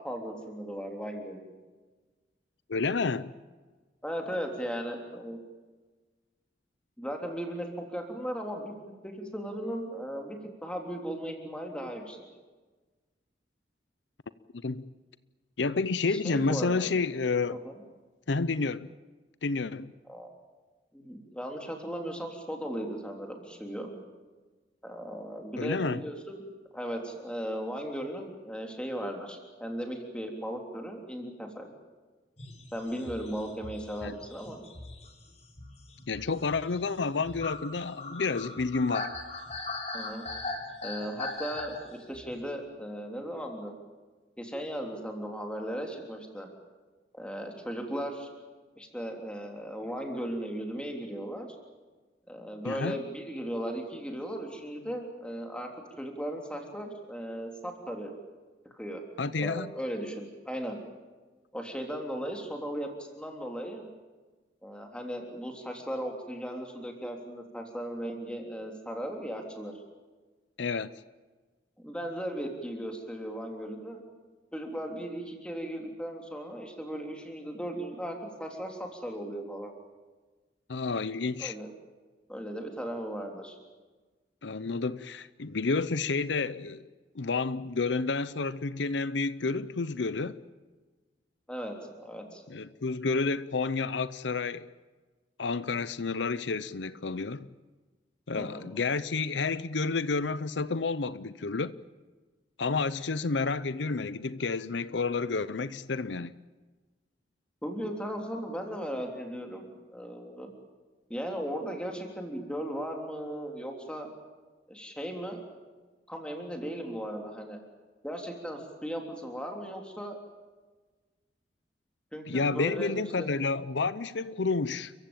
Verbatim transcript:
fazla sınırı var Van Gölü'nün. Öyle mi? Evet evet yani e, zaten birbirine çok yakınlar ama Bitlis'teki sınırının e, bir tık daha büyük olma ihtimali daha yüksek. Anladım. Ya peki şey diyeceğim. Şey bu Mesela arada, şey e, hı hı, hı, dinliyorum. Dinliyorum. yanlış hatırlamıyorsam sodalıydı sanırım suyu. E, Bir Öyle de mi? biliyorsun evet e, Van Gölü'nün e, şeyi vardır. Endemik bir balık türü İnci tefe. Ben bilmiyorum balık yemeyi sever misin ama. Ya çok aram yok ama Van Gölü hakkında birazcık bilgim var. Hı hı. Ee, hatta işte şeyde e, ne zamandı? Geçen yazdı sanırım haberlere çıkmıştı. Ee, çocuklar işte e, Van Gölü'ne yüzmeye giriyorlar. Ee, Hı hı. Böyle bir giriyorlar, iki giriyorlar. Üçüncüde e, artık çocukların saçlar e, sapsarı çıkıyor. Hadi Yani ya. öyle düşün. Aynen. O şeyden dolayı, sodalı yapısından dolayı e, hani bu saçlara oksijenli su dökersin de saçların rengi e, sararır ya açılır. Evet. Benzer bir etkiyi gösteriyor Van Gölü de. Çocuklar bir iki kere girdikten sonra işte böyle üçüncüde dördüncüde artık saçlar sapsarı oluyor falan. Aa, ilginç. Öyle öyle de bir tarafı vardır. Anladım. Biliyorsun şeyde e, Van Gölü'nden sonra Türkiye'nin en büyük gölü Tuz Gölü. Evet, evet. E, Tuz Gölü de Konya, Aksaray, Ankara sınırları içerisinde kalıyor. E, Hı hı. Gerçi her iki gölü de görme fırsatım olmadı bir türlü. Ama açıkçası merak ediyorum yani gidip gezmek, oraları görmek isterim yani. Bugün taraflarını ben de merak ediyorum. Ee, yani orada gerçekten bir göl var mı yoksa şey mi? Tam emin de değilim bu arada hani. Gerçekten su yapısı var mı yoksa çünkü Ya benim böyle bildiğim işte kadarıyla varmış ve kurumuş.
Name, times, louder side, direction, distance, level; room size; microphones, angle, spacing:
voice 1, 0.0-1.5 4.0-5.4 7.0-12.2 16.1-16.9 17.5-17.7 20.1-20.3 20.9-24.0 24.8-26.4 26.7-31.7 32.7-34.6 39.9-40.3 40.8-43.7 44.4-46.5 47.1-48.3 48.8-51.5 52.3-55.7 56.0-58.2 58.7-59.0 59.4-60.8 61.5-62.9 63.2-63.9 64.6-69.7 71.8-74.0 74.5-79.7 81.4-81.7 82.3-83.6 91.5-92.4 98.3-98.8 107.6-110.5 111.1-114.1 114.7-115.4 116.1-117.6 118.0-120.2 122.1-123.3, equal, 5° left, 3.4 m, -37 dB
voice 2, 2.7-3.3 14.6-14.9 15.6-17.6 18.3-18.9 19.4-19.9 25.6-26.0 34.0-34.2 36.1-39.2 52.6-53.0 59.2-59.7 70.6-70.9 80.7-81.5 84.4-86.8 87.1-90.4 92.5-94.7 95.4-97.5 98.3-101.7 102.6-106.3 122.3-124.9, left 4 dB, 80° left, 0.7 m, -30 dB
sound 1, 32.4-42.4, left 3 dB, 35° left, 3.9 m, -40 dB
29.5 x 15.5 x 9.0 m
head